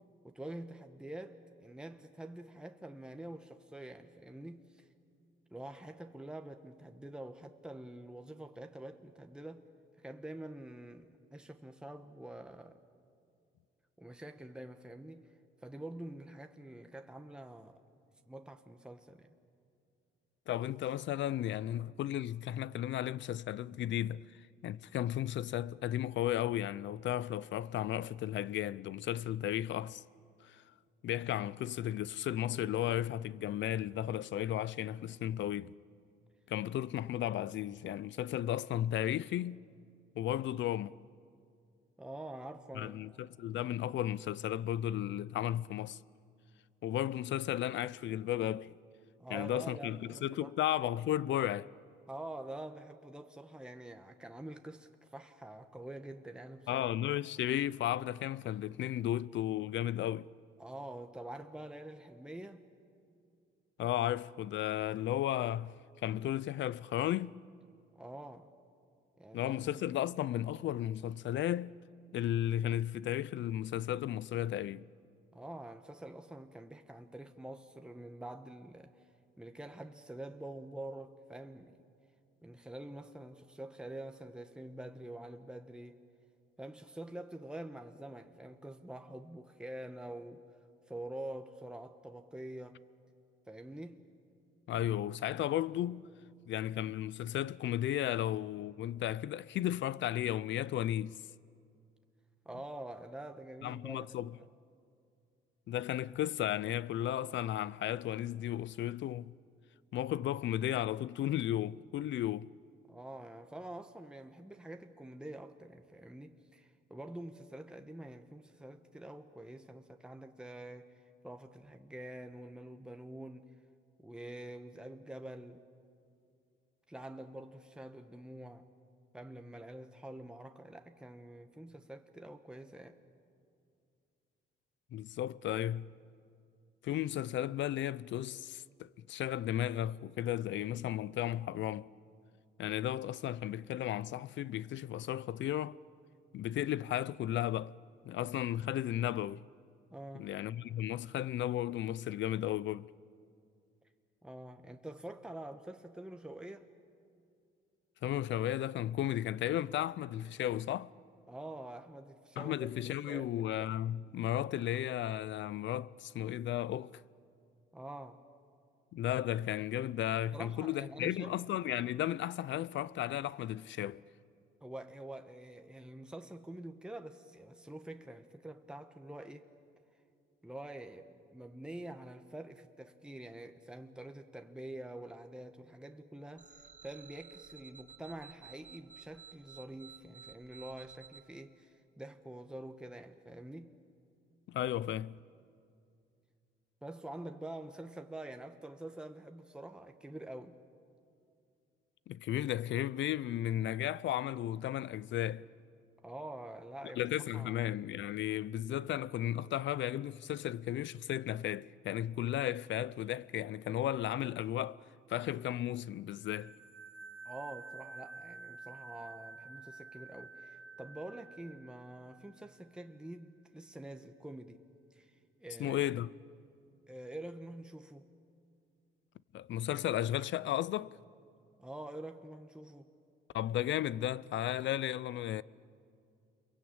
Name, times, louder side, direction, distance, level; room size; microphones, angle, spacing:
voice 1, 0.2-4.9 5.5-9.6 10.0-12.8 14.0-15.3 15.6-17.8 18.3-19.3 42.0-43.0 49.2-50.5 52.1-56.7 60.6-62.6 67.9-68.5 69.2-70.0 75.3-78.9 79.4-81.8 82.4-86.0 86.6-90.4 90.9-92.8 93.5-94.0 102.4-104.5 112.9-123.5 124.0-125.6 126.9-128.7 129.1-133.0 149.9-150.3 154.2-156.7 161.3-163.3 167.7-168.2 170.3-171.3 174.6-179.5 180.4-186.5 186.8-193.7 196.8-200.6 206.0-207.0 207.3-207.6 217.2-224.6 224.9-225.8 226.9-228.1 231.6-232.9, right 1 dB, 5° right, 1.2 m, -47 dB
voice 2, 20.5-24.3 24.6-30.0 30.4-30.6 31.0-35.7 36.5-39.6 40.2-41.0 42.7-46.0 46.8-48.7 49.3-51.7 56.7-60.3 63.8-65.7 66.0-67.3 69.3-71.8 72.1-74.8 94.7-96.0 96.5-101.2 103.6-104.4 105.7-109.3 109.9-112.5 134.9-135.9 136.8-141.9 142.6-145.8 146.3-147.8 148.0-149.4 150.1-152.9 158.0-160.9 162.4-167.0 168.9-174.0 194.5-195.2 202.1-205.4 207.0-214.8 215.1-216.5 225.6-226.1 229.3-230.9 233.3-235.4, left 12 dB, 70° left, 0.6 m, -34 dB
sound 1, 186.4-191.2, right 8 dB, 40° right, 2.3 m, -54 dB
sound 2, 216.2-222.7, right 3 dB, 65° right, 2.5 m, -50 dB
27.5 x 23.0 x 8.7 m
cardioid pair, 90°, 20 cm